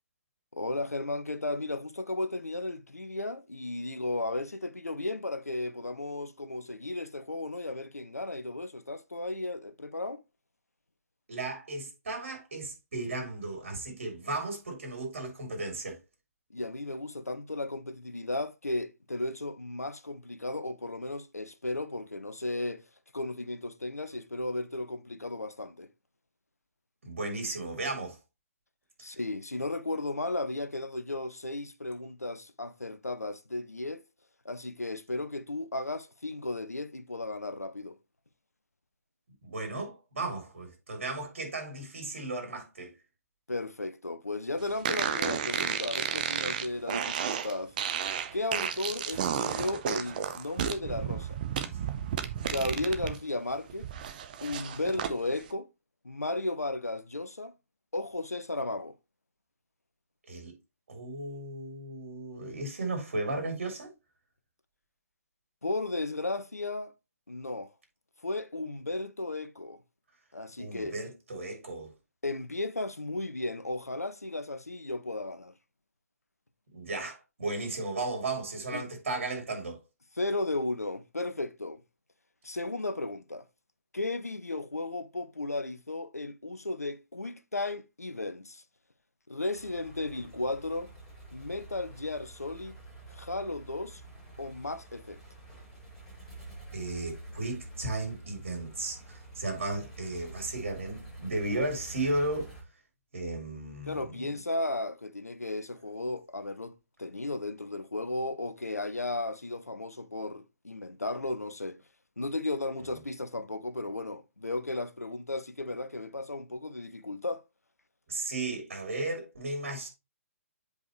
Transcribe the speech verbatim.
Hola Germán, ¿qué tal? Mira, justo acabo de terminar el trivia y digo, a ver si te pillo bien para que podamos como seguir este juego, ¿no? Y a ver quién gana y todo eso. ¿Estás todo ahí eh, preparado? La estaba esperando, así que vamos porque me gustan las competencias. Y a mí me gusta tanto la competitividad que te lo he hecho más complicado, o por lo menos espero, porque no sé qué conocimientos tengas y espero habértelo complicado bastante. Buenísimo, veamos. Sí, si no recuerdo mal, había quedado yo seis preguntas acertadas de diez, así que espero que tú hagas cinco de diez y pueda ganar rápido. Bueno, vamos, pues. Entonces, veamos qué tan difícil lo armaste. Perfecto, pues ya te lanzo la primera pregunta, a ver qué opinas de la dificultad. ¿Qué autor escribió El nombre de la rosa? ¿Gabriel García Márquez, Humberto Eco, Mario Vargas Llosa o José Saramago? El... Oh, ¿ese no fue Vargas Llosa? Por desgracia, no. Fue Humberto Eco. Así que es- Humberto Eco. empiezas muy bien. Ojalá sigas así y yo pueda ganar. Ya, buenísimo, vamos, vamos, si solamente estaba calentando. Cero de uno. Perfecto. Segunda pregunta. ¿Qué videojuego popularizó el uso de QuickTime Events? ¿Resident Evil cuatro, Metal Gear Solid, Halo dos o Mass Effect? Eh, Quick Time Events. O sea, ba- eh, básicamente debió haber sido... Claro, em, piensa que tiene que ese juego haberlo tenido dentro del juego o que haya sido famoso por inventarlo, no sé. No te quiero dar muchas pistas tampoco, pero bueno, veo que las preguntas sí que es verdad que me pasa un poco de dificultad. sí, a ver, me imagino.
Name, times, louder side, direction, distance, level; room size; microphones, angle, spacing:
voice 1, 0.5-10.2 16.5-22.8 23.1-25.9 29.0-34.0 34.4-38.0 43.5-47.7 48.3-51.4 52.4-53.9 54.4-55.7 56.0-57.5 57.9-59.0 65.6-66.9 67.3-67.7 68.2-69.8 70.3-71.0 72.2-75.5 78.7-78.9 80.2-81.8 82.4-83.5 83.9-88.6 89.3-90.9 91.3-92.8 93.1-94.0 94.4-95.2 103.9-111.8 112.2-117.4, left 2 dB, 80° left, 0.8 m, -34 dB
voice 2, 11.3-16.0 27.0-28.2 39.4-42.9 60.3-60.6 60.9-63.9 70.6-71.9 76.7-79.8 96.7-102.6 103.1-104.0 118.1-119.9, right 2 dB, 55° right, 3.3 m, -35 dB
sound 1, 44.8-53.2 53.5-55.1, right 8 dB, 35° right, 0.8 m, -32 dB
sound 2, 89.5-102.6, right 2 dB, 5° left, 4.0 m, -48 dB
8.2 x 5.1 x 3.1 m
figure-of-eight pair, 135°, 8 cm